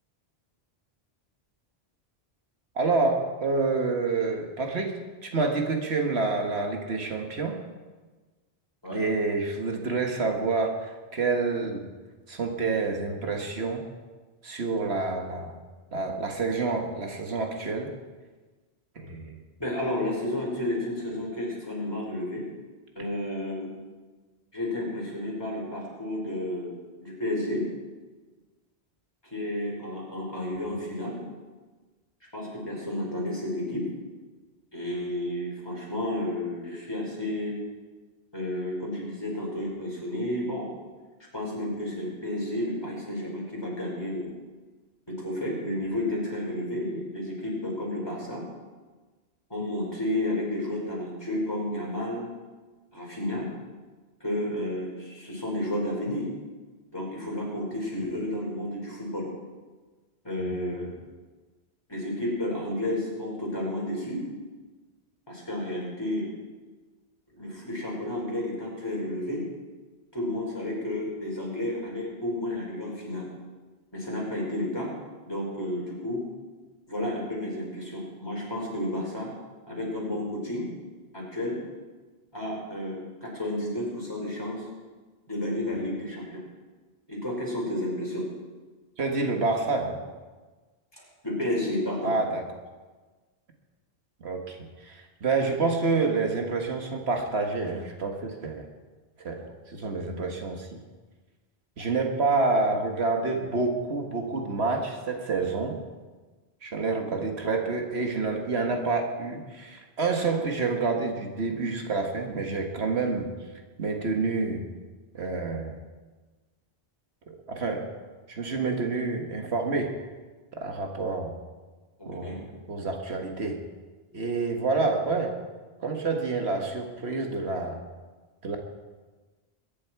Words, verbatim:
Alors, euh, Patrick, tu m'as dit que tu aimes la, la Ligue des Champions Ouais. et je voudrais savoir quelles sont tes impressions sur la, la, la, la saison, la saison actuelle. Ben alors, la saison actuelle est une saison qui est extrêmement relevée. Euh, j'ai été impressionné par le parcours de, du P S G, qui est en- en- arrivé en finale. Je pense que personne n'attendait cette équipe. Et franchement, euh, je suis assez, euh, comme je disais tantôt, impressionné. Bon, je pense même que c'est le P S G, le Paris Saint-Germain, qui va gagner le, le trophée. Le niveau était très relevé. Les équipes euh, comme le Barça ont montré avec des joueurs talentueux comme Yamal, Rafinha, que euh, ce sont des joueurs d'avenir. Donc, il faudra compter sur eux dans le monde du football. Euh, les équipes anglaises ont totalement déçu parce qu'en réalité, le, le championnat anglais étant très relevé, tout le monde savait que les Anglais allaient au moins arriver en finale. Mais ça n'a pas été le cas. Donc, euh, du coup, voilà un peu mes impressions. Moi, je pense que le Barça, avec un bon coaching actuel, a euh, quatre-vingt-dix-neuf pour cent de chances de gagner la Ligue des Champions. Et toi, quelles sont tes impressions? Tu as dit le Barça. Le P S G, pardon. Ah, d'accord. Ok. Ben, je pense que les impressions sont partagées, hein. Je pense que c'est, c'est- ce sont des impressions aussi. Je n'ai pas regardé beaucoup, beaucoup de matchs cette saison. J'en ai regardé très peu et je n'en- il n'y en a pas eu un seul que j'ai regardé du début jusqu'à la fin, mais j'ai quand même maintenu, euh, enfin, je me suis maintenu informé par rapport Ok. aux, aux actualités. Et voilà, ouais, comme tu as dit, hein, la surprise de la, de la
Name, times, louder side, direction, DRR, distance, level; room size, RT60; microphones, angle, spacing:
voice 1, 2.8-5.0 5.2-7.6 8.9-11.9 12.3-13.9 14.4-15.5 15.9-17.9 19.0-19.4 60.4-60.6 89.0-90.0 92.0-92.4 94.2-98.7 99.2-100.8 101.8-105.8 106.6-113.3 113.8-114.6 115.1-115.7 117.5-117.9 118.3-119.9 120.6-121.3 122.1-123.6 124.1-125.3 125.8-127.8 128.4-128.6, right 3 dB, 80° right, 3 dB, 1.7 m, -28 dB
voice 2, 19.6-22.4 23.0-23.7 24.5-26.7 27.0-27.7 29.2-31.2 32.3-33.9 34.7-37.6 38.3-40.7 41.3-44.3 45.1-48.4 49.5-52.3 52.9-53.5 54.2-56.3 56.9-59.3 60.2-60.9 61.9-64.2 65.3-66.3 67.3-69.4 70.1-73.3 73.9-74.9 75.3-76.2 76.9-79.3 79.7-80.7 81.1-81.6 82.3-84.7 85.3-86.4 87.1-88.3 91.2-92.1 122.0-122.4, left 1 dB, 25° left, -4 dB, 5.4 m, -31 dB
22.0 x 10.5 x 4.6 m, 1.3 s
omnidirectional pair, 1.1 m